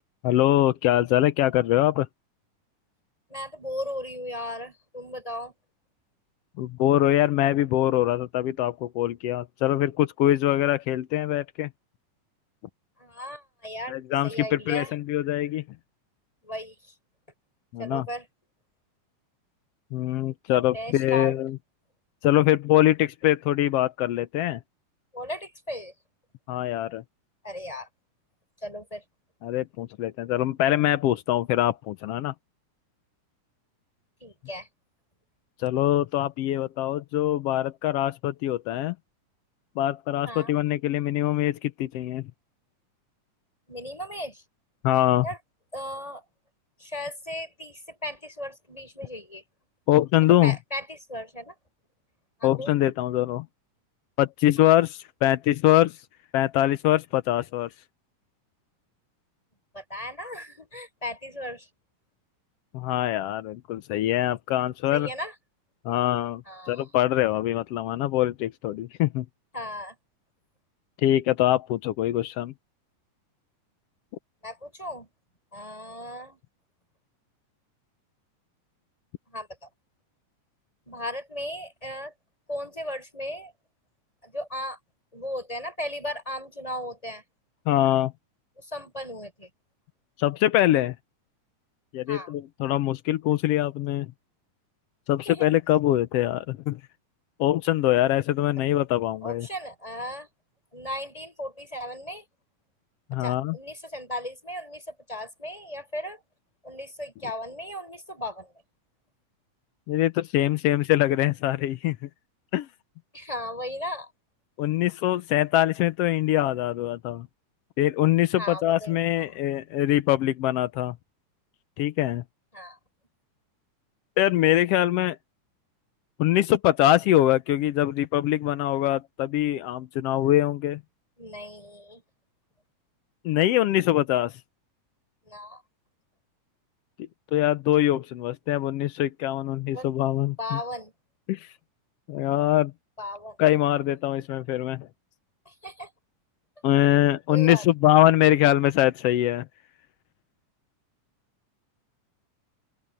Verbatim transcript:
Hello. क्या हाल चाल है? क्या कर रहे हो आप? मैं तो बोर हो रही हूँ यार। तुम बताओ। बोर हो यार? मैं भी बोर हो रहा था, तभी तो आपको कॉल किया। चलो फिर कुछ क्विज वगैरह खेलते हैं बैठ के। हाँ यार, एग्जाम्स सही की आइडिया है। प्रिपरेशन भी हो जाएगी। वही। है चलो ना? फिर। हम्म चलो करते हैं फिर। स्टार्ट। चलो फिर पॉलिटिक्स पे थोड़ी बात कर लेते हैं। पॉलिटिक्स पे। हाँ यार। अरे यार, चलो फिर। अरे पूछ लेते हैं। चलो पहले मैं पूछता हूँ, फिर आप पूछना, है ना? ठीक है। चलो तो आप ये बताओ, जो भारत का राष्ट्रपति होता है, भारत का राष्ट्रपति हाँ। बनने के लिए मिनिमम एज कितनी चाहिए? Minimum age. हाँ। यार, अ, शायद से तीस से पैंतीस वर्ष के बीच में चाहिए। ऑप्शन मतलब दूं? पैंतीस वर्ष है ना। हाँ तो। ऑप्शन देता हूँ, चलो। पच्चीस वर्ष, पैंतीस वर्ष, पैंतालीस वर्ष, पचास वर्ष। बताया ना। पैंतीस वर्ष। हाँ यार, बिल्कुल सही है आपका आंसर। सही है ना। हाँ। चलो हाँ। पढ़ रहे हो अभी, मतलब है ना, पॉलिटिक्स थोड़ी। हाँ। ठीक है, तो आप पूछो कोई क्वेश्चन। मैं पूछूं। अ, हाँ बताओ। भारत में अ, कौन से वर्ष में जो आ, वो होते हैं ना, पहली बार आम चुनाव होते हैं, हाँ। वो संपन्न हुए थे। सबसे पहले? यार ये हाँ। तो थोड़ा मुश्किल पूछ लिया आपने। सबसे पहले कब हुए थे यार? ऑप्शन दो यार, ऐसे तो मैं नहीं बता पाऊंगा ये। ऑप्शन नाइनटीन फोर्टी सेवन में। अच्छा, हाँ। उन्नीस सौ सैंतालीस में, उन्नीस सौ पचास में, या फिर उन्नीस सौ इक्यावन में, या उन्नीस सौ बावन में। ये तो सेम सेम से लग रहे हैं सारे ही। हाँ वही ना। उन्नीस सौ सैंतालीस में तो इंडिया आजाद हुआ था। फिर हाँ वो उन्नीस सौ पचास तो। में हाँ। रिपब्लिक बना था। ठीक है। हाँ। यार मेरे ख्याल में उन्नीस सौ पचास ही होगा, क्योंकि जब रिपब्लिक बना होगा तभी आम चुनाव हुए होंगे। नहीं नहीं, उन्नीस सौ पचास? ना। तो यार दो ही ऑप्शन बचते हैं अब, उन्नीस सौ इक्यावन, उन्नीस सौ बावन। बावन। यार बावन। कई मार देता हूँ इसमें फिर मैं। कोई उन्नीस सौ बात नहीं। बावन मेरे ख्याल में शायद सही है।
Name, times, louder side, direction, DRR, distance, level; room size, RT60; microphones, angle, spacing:
voice 1, 0.2-2.1 6.6-11.7 13.9-15.6 17.7-18.1 19.9-21.6 22.2-24.6 26.5-27.0 29.4-32.3 35.6-38.9 39.8-42.2 44.8-45.3 49.9-50.6 52.4-53.5 54.2-56.0 56.3-57.7 62.7-65.1 65.8-66.4 66.7-69.2 71.0-72.5 87.7-88.1 90.2-90.9 91.9-94.1 95.1-96.8 97.4-99.5 103.1-103.5 109.9-112.0 112.5-112.7 114.6-117.3 117.8-121.0 121.8-122.2 124.2-125.2 126.2-130.8 133.2-134.3 137.3-140.6 141.3-141.5 142.1-142.7 143.4-144.9 146.6-149.5, left 14 dB, 85° left, 1.3 m, -23 dB
voice 2, 3.3-5.5 13.0-14.9 16.4-16.9 17.8-18.3 20.5-21.4 25.1-25.9 27.4-27.9 28.6-29.0 34.2-34.7 40.2-40.5 43.7-44.4 45.2-45.4 45.7-46.2 46.8-49.4 50.4-51.5 52.4-52.7 54.6-54.7 59.7-61.7 64.9-65.3 66.5-66.8 69.5-70.0 74.4-75.1 75.5-76.4 79.3-79.7 80.9-82.1 82.5-83.5 84.2-84.8 85.1-87.2 88.6-89.5 92.1-92.3 95.3-95.5 99.2-100.3 100.7-102.2 103.2-106.2 106.6-108.5 113.1-114.1 118.3-119.3 122.5-122.8 131.2-132.0 135.3-135.6 139.7-139.9 140.4-140.9 143.0-143.4 145.5-145.9 147.3-147.6, left 1 dB, 10° left, 7.4 m, -36 dB
open air
omnidirectional pair, 3.7 m